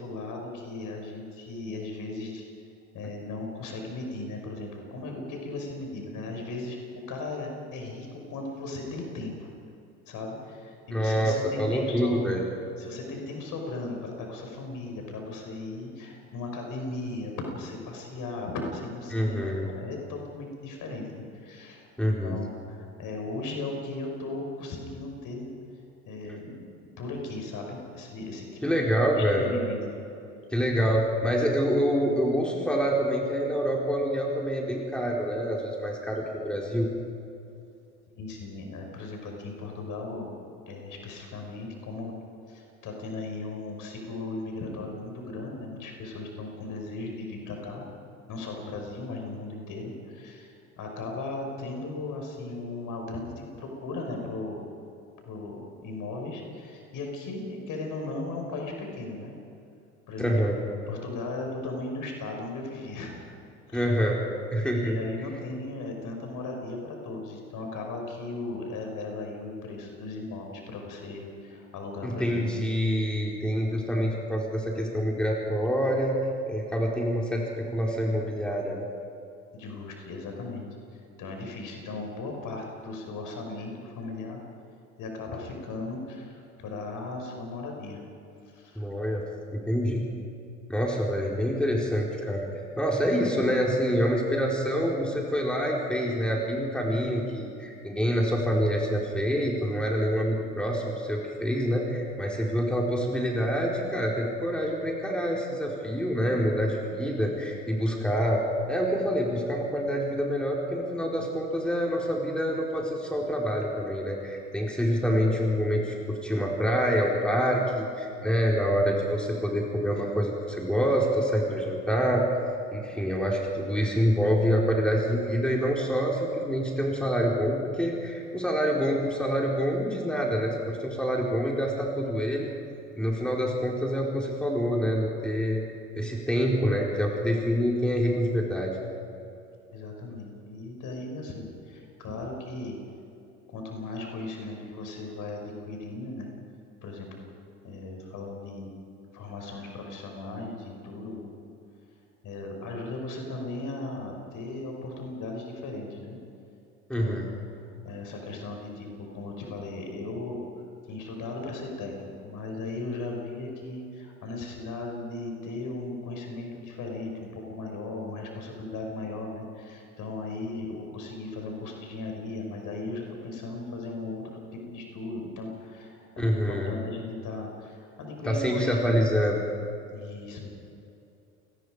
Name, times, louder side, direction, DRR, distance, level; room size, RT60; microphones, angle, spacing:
voice 1, 0.0-2.4 2.9-6.8 7.1-9.5 10.1-12.4 12.8-25.5 26.1-26.6 27.0-30.0 38.1-40.3 40.7-42.1 42.5-47.8 48.3-54.6 55.3-59.3 60.1-63.3 63.7-63.9 64.7-72.5 79.5-80.7 81.2-84.4 85.0-88.0 88.5-88.9 139.7-142.7 143.5-146.3 146.8-147.3 147.6-148.7 149.1-151.3 152.2-156.2 156.9-157.4 157.8-160.4 160.9-179.0 179.9-180.5, left 3 dB, 50° left, 2 dB, 5.7 m, -37 dB
voice 2, 10.9-12.4 19.1-19.7 22.0-22.4 28.6-29.5 30.5-36.9 60.2-60.6 63.7-64.2 64.5-65.0 72.0-76.2 76.5-78.8 88.8-89.3 89.5-90.0 90.7-92.5 92.8-108.4 108.7-122.2 122.7-132.5 133.0-135.6 135.9-138.8 156.9-157.3 176.2-176.7 178.2-179.4, equal, ahead, -2 dB, 4.5 m, -26 dB
29.5 x 19.5 x 5.1 m, 2.6 s
figure-of-eight pair, 65°, 42 cm